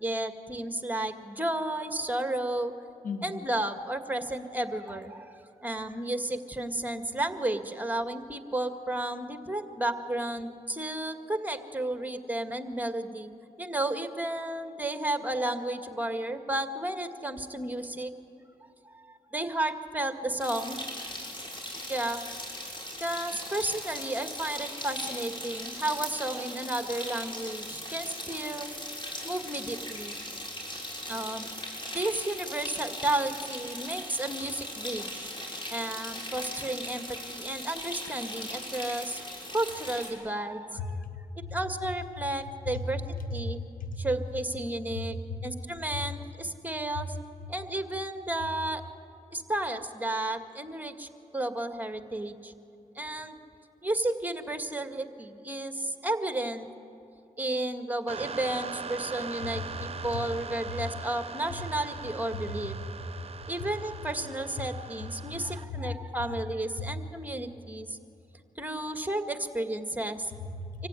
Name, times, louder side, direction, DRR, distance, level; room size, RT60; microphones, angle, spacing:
voice 1, 0.0-2.7 3.2-13.3 13.6-18.1 18.8-20.9 21.9-22.3 23.0-28.7 29.2-30.2 31.1-31.4 31.9-35.5 35.7-39.2 39.5-41.0 41.5-43.0 43.3-43.6 44.0-45.2 45.4-47.1 47.5-48.8 49.3-52.5 53.0-53.4 53.8-56.7 57.4-62.8 63.5-68.0 68.6-70.3 70.8-70.9, right 1 dB, 10° right, 7 dB, 2.0 m, -32 dB
voice 2, 3.0-3.4 40.8-41.6 42.7-42.8 43.4-44.1 44.9-45.5 45.9-46.0 46.9-47.1 59.4-59.5 60.1-60.2 60.7-60.9 62.3-62.4 62.8-62.9 63.6-63.7 64.6-64.7 65.3-65.9 66.8-66.9 70.4-70.9, left 3 dB, 75° left, 8 dB, 1.5 m, -36 dB
sound 1, 20.4-40.1, left 1 dB, 35° left, 6.8 m, -39 dB
sound 2, 58.1-65.6, right 5 dB, 45° right, 0.8 m, -41 dB
26.0 x 15.0 x 9.8 m, 2.7 s
supercardioid pair, 45°, 14 cm